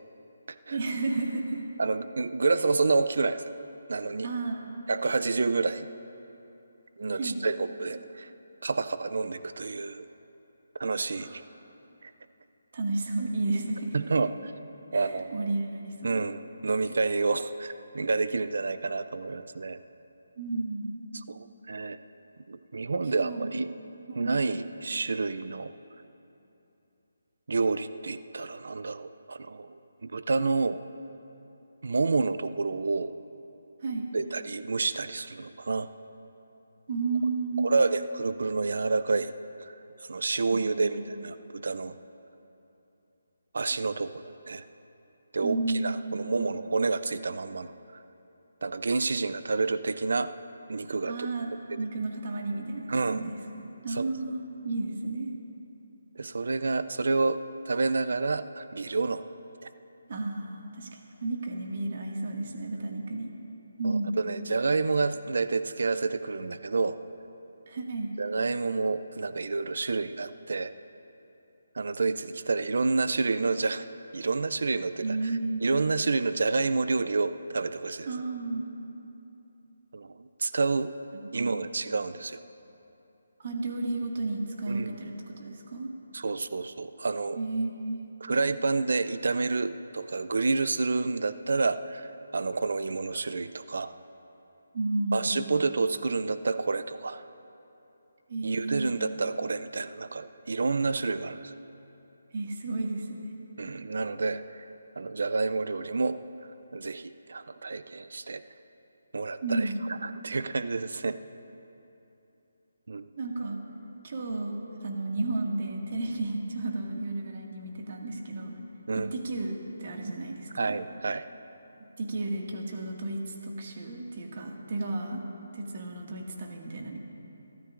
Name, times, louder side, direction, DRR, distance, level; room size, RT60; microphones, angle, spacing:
voice 1, 0.7-1.6 4.2-4.8 7.1-7.4 11.2-11.4 12.7-14.3 14.9-16.2 20.4-20.9 23.2-23.6 24.1-24.4 33.8-34.1 36.9-37.8 40.5-41.2 45.4-46.3 51.1-53.4 53.8-55.3 60.1-63.3 63.8-64.2 67.7-68.1 75.0-75.6 78.1-78.8 81.1-81.6 83.4-85.9 87.4-88.1 94.7-95.4 98.3-98.9 102.3-103.2 109.4-109.8 113.2-113.6 114.0-118.6 119.0-120.8 121.8-125.2 125.5-127.0, right 2 dB, 45° right, 0 dB, 1.9 m, -32 dB
voice 2, 1.8-3.5 3.9-4.3 4.9-5.9 7.0-8.3 8.6-10.1 10.7-11.4 12.0-12.1 13.9-14.3 14.9-15.5 16.0-19.8 21.3-22.0 22.5-23.7 24.2-25.7 27.5-30.8 31.8-33.1 34.1-35.9 37.6-39.3 39.6-39.7 40.0-41.9 43.5-44.6 45.3-47.7 48.6-50.3 50.7-51.3 52.9-53.2 53.9-54.1 56.2-57.4 57.6-59.2 63.8-67.0 68.2-70.7 71.7-73.9 74.1-75.3 75.6-78.1 79.9-80.9 81.3-82.4 84.7-85.0 86.1-87.4 88.2-93.9 95.1-97.3 98.4-101.5 103.6-104.7 105.0-106.2 106.7-108.4 109.1-109.7 110.0-111.2 112.9-113.1 118.9-119.1 120.6-121.2, right 3 dB, 70° right, 12 dB, 0.4 m, -29 dB
24.0 x 13.0 x 2.6 m, 2.9 s
hypercardioid pair, 165°, 0 cm